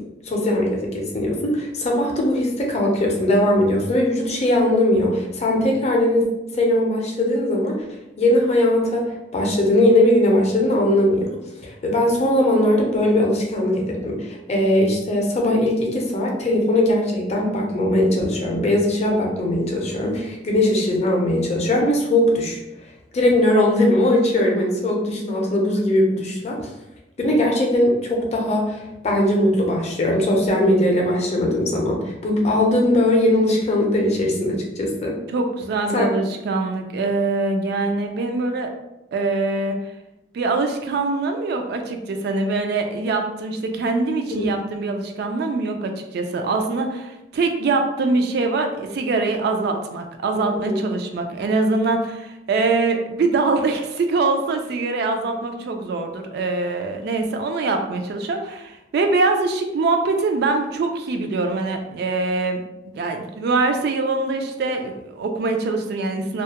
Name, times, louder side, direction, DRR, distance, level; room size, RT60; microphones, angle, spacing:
voice 1, 0.2-7.8 8.2-11.3 11.6-22.6 23.1-26.6 27.2-35.2 35.9-36.1 44.3-44.5 50.5-50.8, left 1 dB, 35° left, -1 dB, 0.5 m, -20 dB
voice 2, 35.3-38.7 39.1-39.8 40.3-62.6 63.0-66.4, right 3 dB, 60° right, 5 dB, 0.3 m, -23 dB
2.3 x 2.1 x 2.8 m, 0.94 s
head